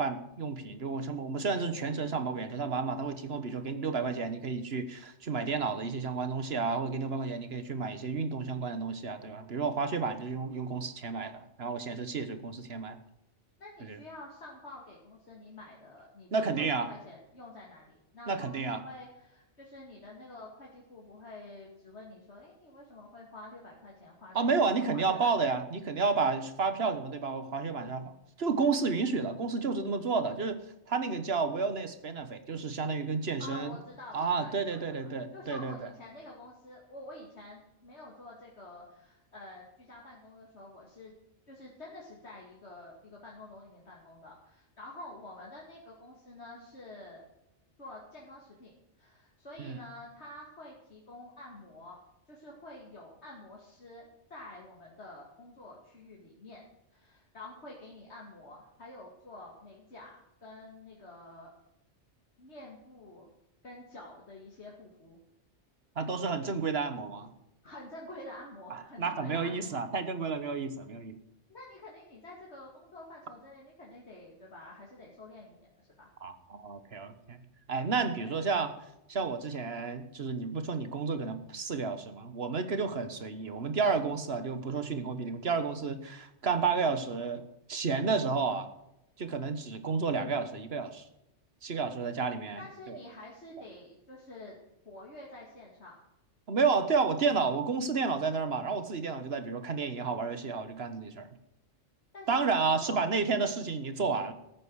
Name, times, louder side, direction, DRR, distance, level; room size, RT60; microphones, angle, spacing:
voice 1, 0.0-13.0 13.9-14.0 16.3-16.9 18.3-18.8 24.3-28.1 28.4-30.6 30.9-33.8 34.1-35.9 49.6-49.8 66.0-67.3 68.7-71.2 76.2-77.4 77.7-78.7 79.1-88.7 89.2-91.0 91.6-92.6 92.9-93.0 96.5-101.3 102.3-104.3, right 4 dB, 60° right, 10 dB, 1.5 m, -31 dB
voice 2, 13.6-25.3 33.4-41.1 41.5-47.2 47.8-52.0 52.3-56.6 56.9-61.5 62.4-63.3 63.6-65.2 67.6-69.7 71.5-76.1 78.2-78.4 92.6-94.6 94.8-96.0 102.1-103.1, left 2 dB, 65° left, -3 dB, 2.6 m, -48 dB
14.0 x 9.2 x 6.4 m, 0.87 s
omnidirectional pair, 1.2 m